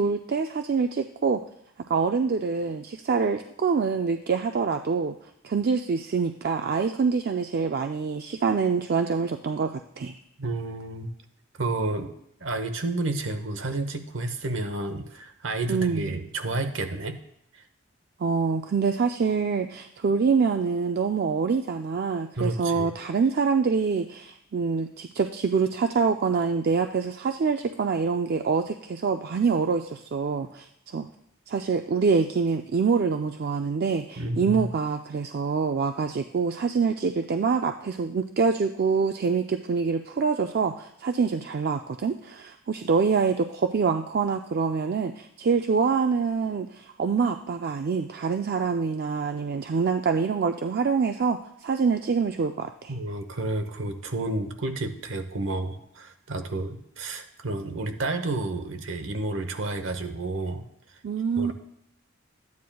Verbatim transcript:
올 때 사진을 찍고 약간 어른들은 식사를 조금은 늦게 하더라도 견딜 수 있으니까 아이 컨디션에 제일 많이 시간은 주안점을 줬던 것 같아. 음, 그 아기 충분히 재고 사진 찍고 했으면 아이도 음. 되게 좋아했겠네. 어, 근데 사실 돌리면은 너무 어리잖아. 그래서 그렇지. 다른 사람들이 음, 직접 집으로 찾아오거나 아니면 내 앞에서 사진을 찍거나 이런 게 어색해서 많이 얼어 있었어. 그래서 사실 우리 애기는 이모를 너무 좋아하는데 음, 이모가 그래서 와가지고 사진을 찍을 때 막 앞에서 웃겨주고 재밌게 분위기를 풀어줘서 사진이 좀 잘 나왔거든. 혹시 너희 아이도 겁이 많거나 그러면은 제일 좋아하는 엄마 아빠가 아닌 다른 사람이나 아니면 장난감 이런 걸 좀 활용해서 사진을 찍으면 좋을 것 같아. 어, 그래, 그 좋은 꿀팁 되게 고마워. 나도 그런 우리 딸도 이제 이모를 좋아해가지고 이모를 음,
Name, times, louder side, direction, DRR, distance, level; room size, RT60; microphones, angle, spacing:
voice 1, 0.0-1.4 1.9-5.2 5.4-10.1 15.7-16.2 18.2-30.7 30.9-31.1 31.5-52.9 61.0-61.5, right 5 dB, 50° right, 6 dB, 0.4 m, -25 dB
voice 2, 10.4-11.1 11.6-17.2 17.5-17.6 22.4-22.9 34.2-34.7 52.9-60.6 61.4-61.5, right 2 dB, 65° right, 8 dB, 0.9 m, -30 dB
13.0 x 9.4 x 2.3 m, 0.76 s
head